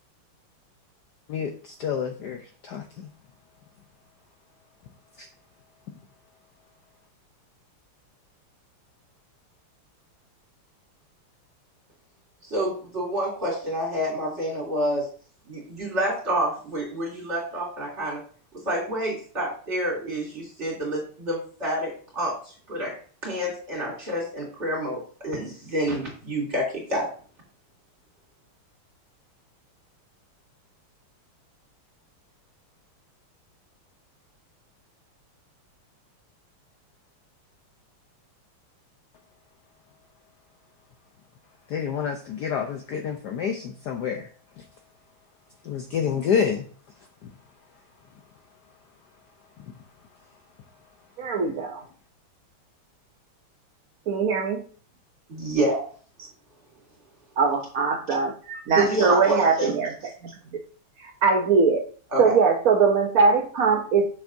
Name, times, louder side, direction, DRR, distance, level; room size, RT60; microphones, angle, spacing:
voice 1, 1.3-2.8 5.2-5.3 41.7-44.3 45.6-46.6, left 7 dB, 70° left, 5 dB, 1.0 m, -28 dB
voice 2, 12.5-15.1 15.5-18.2 18.5-23.0 23.2-27.1 55.3-55.8 58.7-59.7 62.1-62.4, right 1 dB, 30° right, -4 dB, 3.3 m, -28 dB
voice 3, 51.2-51.8 54.1-54.6 57.4-59.9 61.0-61.8 62.2-64.1, right 5 dB, 75° right, 3 dB, 0.8 m, -21 dB
7.2 x 7.0 x 2.7 m, 0.42 s
omnidirectional pair, 2.4 m